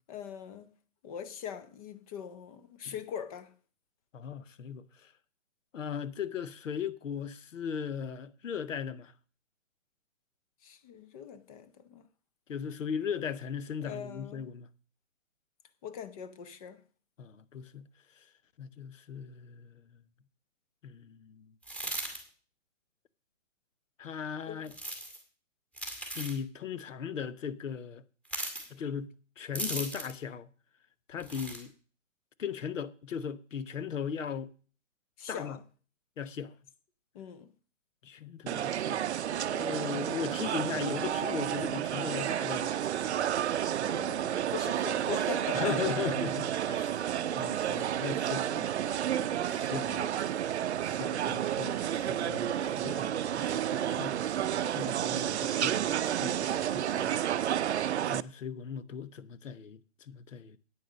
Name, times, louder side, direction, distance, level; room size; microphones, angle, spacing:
voice 1, 0.1-0.7 1.0-3.5 10.6-12.0 13.8-14.4 15.8-16.8 24.5-24.6 35.2-35.6 37.1-37.5 43.8-45.8 47.6-47.8, left 8 dB, 25° left, 0.9 m, -42 dB
voice 2, 4.1-5.1 5.7-9.1 12.5-14.7 17.2-17.9 18.6-20.0 20.8-21.5 24.0-24.7 26.1-28.0 28.7-30.5 31.1-31.7 32.4-34.5 35.3-35.6 36.2-36.5 38.0-39.0 39.5-42.7 45.5-47.1 47.3-49.2 49.4-50.5 50.8-57.3 57.6-57.8 58.1-60.6, left 7 dB, 70° left, 1.2 m, -38 dB
sound 1, 21.6-22.2 24.7-25.2 25.7-26.4 28.3-28.7 29.6-30.2 31.2-31.6, right 1 dB, 5° left, 2.1 m, -37 dB
sound 2, 38.5-58.2, right 10 dB, 55° right, 0.6 m, -31 dB
9.3 x 8.9 x 6.4 m
hypercardioid pair, 150°, 39 cm